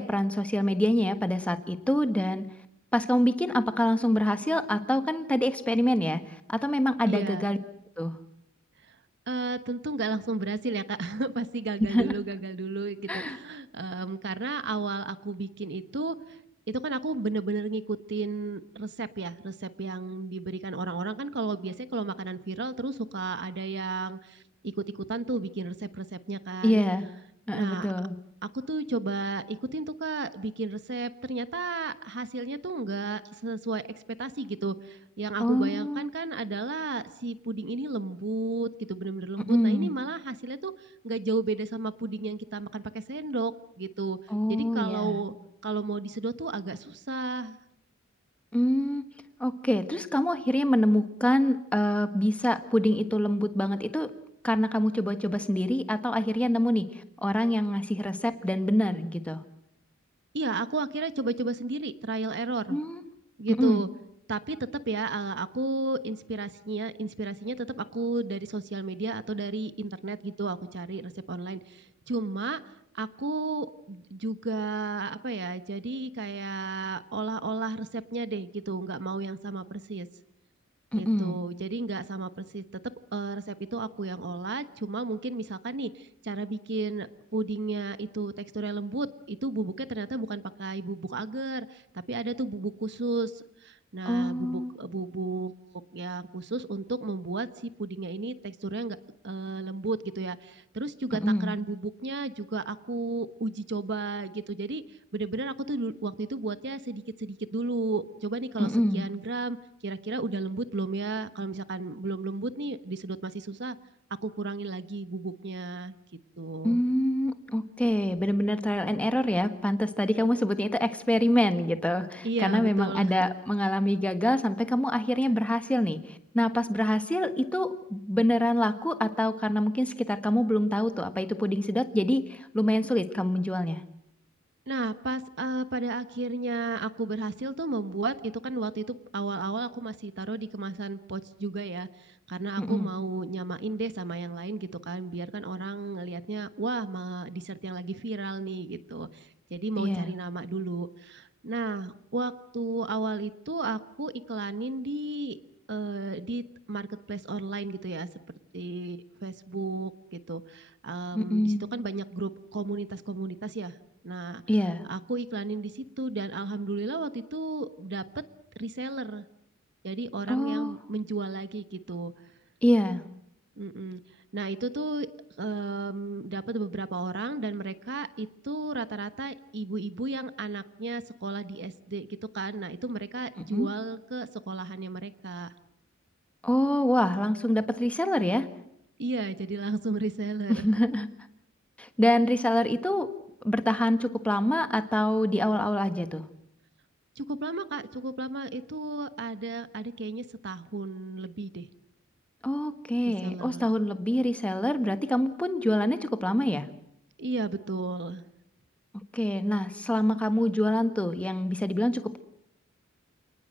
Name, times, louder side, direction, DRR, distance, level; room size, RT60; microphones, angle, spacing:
voice 1, 0.0-2.5 2.9-7.6 8.0-8.1 11.9-12.1 13.1-13.4 26.6-27.1 27.5-28.2 35.4-36.1 39.5-39.9 44.3-45.2 48.5-49.0 49.4-54.1 54.4-59.4 62.7-63.0 63.6-63.8 80.9-81.4 94.0-94.7 101.2-101.5 108.6-109.1 116.6-133.8 142.6-142.9 149.8-150.2 161.1-161.7 164.5-164.8 170.3-170.7 172.6-173.0 183.5-183.7 186.4-188.5 190.5-191.1 191.8-193.1 193.4-196.2 202.4-206.7 209.1-212.2, equal, 5° left, 9 dB, 1.4 m, -26 dB
voice 2, 7.1-7.5 8.9-9.0 9.3-16.4 16.7-26.8 27.5-27.9 28.4-33.8 34.2-40.7 41.0-43.5 43.8-44.2 44.5-45.3 45.6-47.6 60.3-62.8 63.4-63.9 64.3-64.6 64.9-72.6 72.9-80.1 81.0-82.6 83.1-87.1 87.3-99.0 99.2-104.8 105.1-109.6 109.8-113.8 114.2-116.0 116.4-116.8 122.2-123.1 125.3-125.4 134.7-155.4 155.7-156.4 156.7-158.1 158.5-163.8 164.0-164.4 164.9-168.0 168.6-169.2 169.8-172.1 173.6-174.0 174.3-175.1 175.4-182.1 182.3-185.5 189.0-190.7 197.2-201.7 203.1-203.7 207.2-208.3, right 3 dB, 60° right, 13 dB, 1.2 m, -33 dB
28.5 x 19.5 x 7.7 m, 0.75 s
head